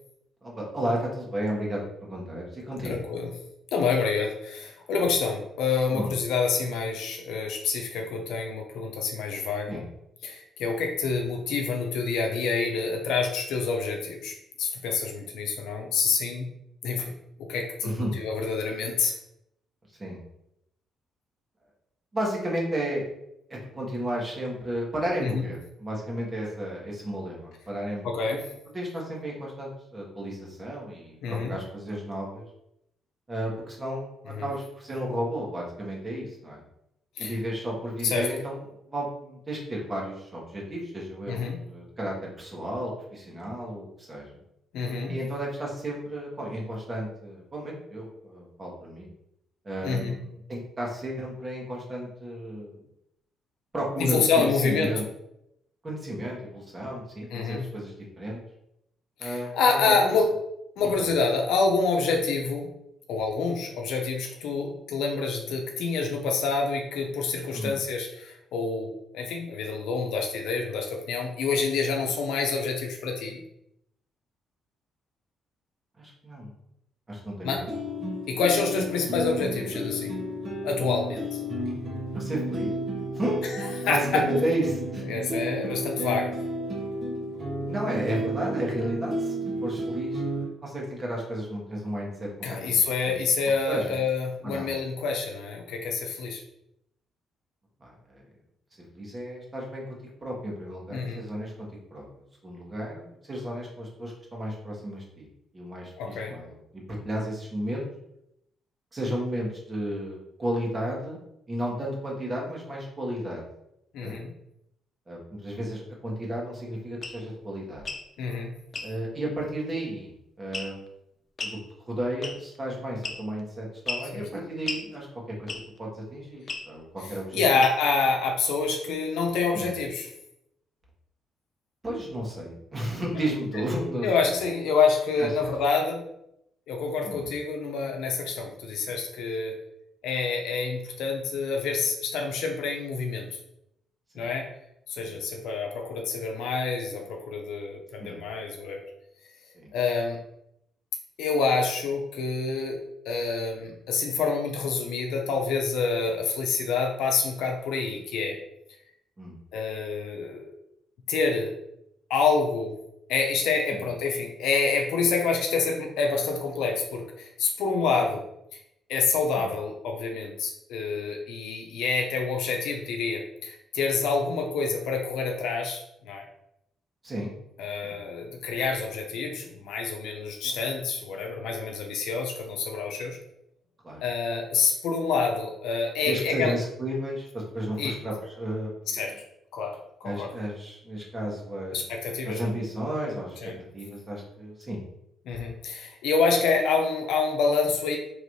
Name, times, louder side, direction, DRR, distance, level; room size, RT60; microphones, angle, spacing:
voice 1, 0.4-2.9 4.9-5.1 5.9-6.1 9.7-9.8 17.8-18.1 20.0-20.2 22.1-23.1 23.7-28.3 28.7-32.4 33.3-36.6 37.2-44.3 45.1-49.1 49.6-52.8 53.7-55.0 55.8-58.4 59.2-60.1 60.8-61.1 67.5-67.8 76.0-76.5 77.1-77.6 82.1-82.7 83.1-83.4 83.9-85.0 87.7-89.3 89.6-92.3 92.6-93.2 93.7-94.0 94.4-94.7 97.8-98.2 98.9-99.8 100.2-102.0 102.4-105.3 105.5-107.9 108.9-111.2 111.5-113.4 114.0-114.2 115.1-117.9 118.8-120.8 121.4-121.6 121.8-127.4 129.5-129.7 131.8-134.4 135.2-135.5 137.0-137.3 144.1-144.3 145.1-145.2 148.0-148.2 149.5-149.7 159.2-159.4 163.7-163.8 168.0-168.1 169.4-169.5 177.0-177.3 177.8-177.9 180.4-180.5 183.8-184.0 186.0-188.7 190.0-191.8 192.2-194.8, equal, 30° right, -2 dB, 1.5 m, -33 dB
voice 2, 2.8-3.3 3.7-9.8 10.2-16.5 16.8-17.1 17.4-19.1 25.2-25.4 28.0-28.5 31.2-31.5 34.3-34.5 37.2-37.3 38.0-38.3 41.3-41.6 44.7-45.1 49.8-50.2 54.0-54.9 57.3-57.6 59.2-60.3 60.8-62.7 63.1-73.4 77.4-77.6 78.3-80.1 80.6-81.4 83.4-84.2 85.1-86.3 92.4-96.4 100.9-101.2 106.0-106.4 113.9-114.3 118.2-118.5 124.1-124.3 127.3-130.1 133.1-133.2 134.0-136.0 136.7-139.5 140.0-143.3 144.1-144.5 144.9-148.8 149.7-150.2 151.2-152.8 153.1-158.4 159.5-160.5 161.1-161.5 162.1-162.8 163.1-168.2 168.9-176.2 177.6-183.2 184.0-186.6 187.8-188.0 188.9-189.1 189.5-190.3 191.7-192.5 193.4-193.5 195.2-198.0, left 4 dB, 85° left, 2 dB, 0.7 m, -27 dB
sound 1, 77.4-90.5, right 1 dB, 45° right, 1.3 m, -32 dB
sound 2, 117.0-117.2 117.8-118.1 118.7-118.9 120.5-120.9 121.4-121.6 122.2-122.6 123.0-123.4 123.9-124.1 124.7-124.9 125.5-125.8 126.5-126.7 127.6-128.0, left 3 dB, 35° left, 0.5 m, -34 dB
3.9 x 3.1 x 3.2 m, 0.79 s
cardioid pair, 90°, 0 cm